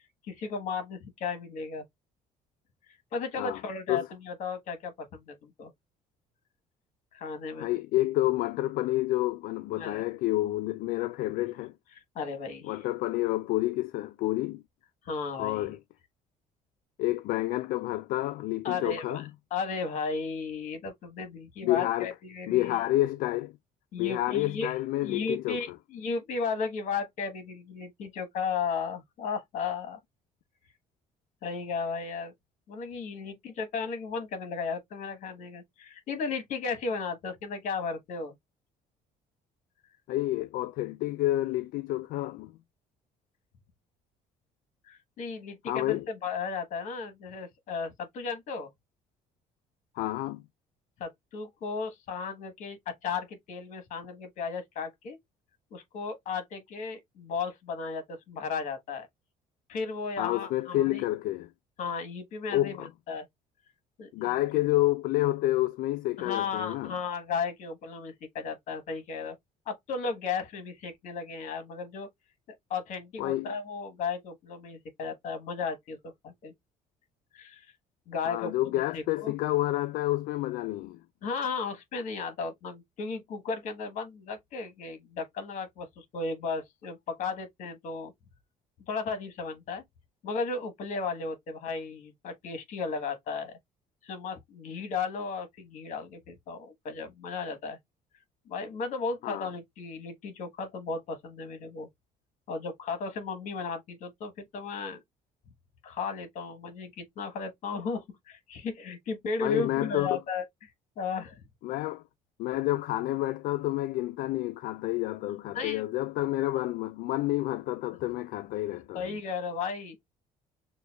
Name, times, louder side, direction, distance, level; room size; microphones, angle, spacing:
voice 1, 0.3-1.8 3.1-5.7 7.1-7.7 9.8-10.0 12.1-12.8 15.0-15.7 18.6-19.2 19.5-22.8 23.9-24.7 25.0-30.0 31.4-32.3 32.7-38.3 44.9-48.7 51.0-55.2 55.7-59.1 59.7-61.0 61.8-63.3 64.0-64.4 66.2-69.3 69.7-72.1 72.7-76.0 76.2-76.5 77.3-77.6 78.1-78.5 78.9-79.3 81.2-88.1 88.9-89.8 90.2-93.6 94.0-97.8 98.5-101.9 102.5-105.0 105.8-110.4 111.0-111.4 115.5-115.9 118.9-120.0, left 5 dB, 55° left, 1.2 m, -35 dB
voice 2, 7.6-11.7 12.6-14.6 15.4-15.8 17.0-19.2 21.6-22.1 22.5-23.5 24.0-25.6 40.1-42.5 45.7-46.1 50.0-50.4 60.2-61.5 62.5-62.9 64.1-66.9 73.2-73.5 78.3-81.0 99.2-99.5 109.4-110.2 111.6-112.0 112.4-119.1, left 16 dB, 75° left, 0.4 m, -29 dB
6.6 x 2.2 x 2.2 m
cardioid pair, 155°, 15 cm